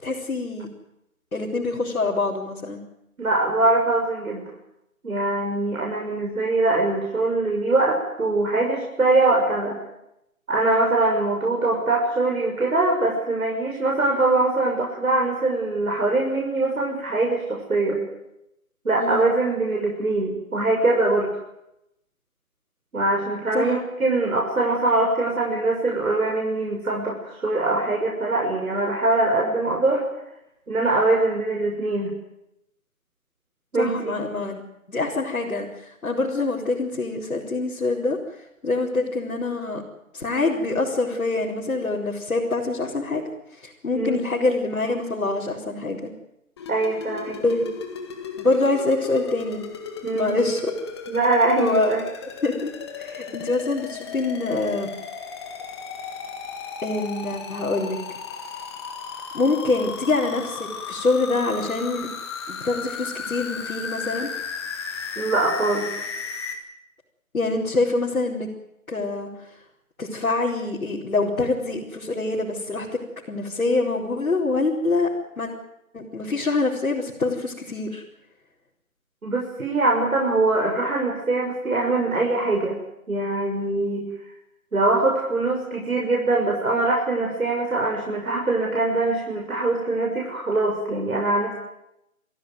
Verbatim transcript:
تحسي الاتنين بيخشوا على بعض مثلا؟ لا بعرف اوزن جدا، يعني انا بالنسبه لي لا الشغل ليه وقت وحياتي الشخصيه وقتها. انا مثلا مضغوطه وبتاع في شغلي وكده، بس ما يجيش مثلا طبعا مثلا الضغط ده على الناس اللي حوالين مني مثلا في حياتي الشخصيه، لا اوازن بين الاتنين وهكذا برضه. وعشان كده ممكن اكثر مثلا علاقتي مثلا بالناس القريبه مني مثلا ضغط الشغل او حاجه، فلا يعني انا بحاول على قد ما اقدر ان انا اوازن بين الاتنين. صح، مع مع دي احسن حاجه. انا برضو زي ما قلت لك، انت سالتيني السؤال ده زي ما قلت لك ان انا ساعات بيأثر فيا، يعني مثلا لو النفسيه بتاعتي مش احسن حاجه ممكن الحاجه اللي معايا ما اطلعهاش احسن حاجه. ايوه تمام. برضو عايز اسالك سؤال تاني معلش. لا لا هو انت مثلا بتشوفي ان ان هقولك ممكن تيجي على نفسك في الشغل ده علشان بتاخدي فلوس كتير فيه مثلا؟ لا خالص. يعني انت شايفه مثلا انك تدفعي لو تاخدي فلوس قليله بس راحتك النفسيه موجوده، ولا ما مفيش راحه نفسيه بس بتاخدي فلوس كتير؟ بصي عامة هو الراحة النفسية بصي أهم من أي حاجة. يعني لو اخد فلوس كتير جدا بس أنا راحتي النفسية مثلا أنا مش مرتاحة في المكان ده، مش مرتاحة وسط الناس دي، فخلاص يعني أنا عن نفسي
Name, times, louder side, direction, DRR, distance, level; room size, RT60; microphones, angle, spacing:
voice 1, 0.0-0.7 1.3-2.8 19.0-19.3 23.5-23.8 33.8-34.6 34.9-38.2 38.6-39.8 40.1-43.2 43.5-46.1 47.3-47.6 48.4-49.7 50.1-50.6 51.6-52.0 52.4-52.7 53.0-54.9 56.8-58.0 59.3-62.1 62.5-64.3 67.3-68.5 68.9-69.3 70.0-73.0 73.3-75.1 75.4-75.5 75.9-78.0, left 3 dB, 75° left, -4 dB, 4.6 m, -25 dB
voice 2, 3.2-4.5 5.0-9.8 10.5-18.0 18.8-21.3 22.9-30.0 30.7-32.1 33.7-34.2 43.9-44.2 46.7-47.4 50.0-50.3 51.1-52.0 65.2-65.9 79.2-82.8 83.1-84.0 84.7-91.6, right 2 dB, 75° right, -1 dB, 6.6 m, -22 dB
Edm Strontium Sweep with reverb, 46.6-66.5, left 6 dB, 20° left, 1.7 m, -35 dB
25.5 x 16.0 x 9.5 m, 0.86 s
figure-of-eight pair, 160°, 43 cm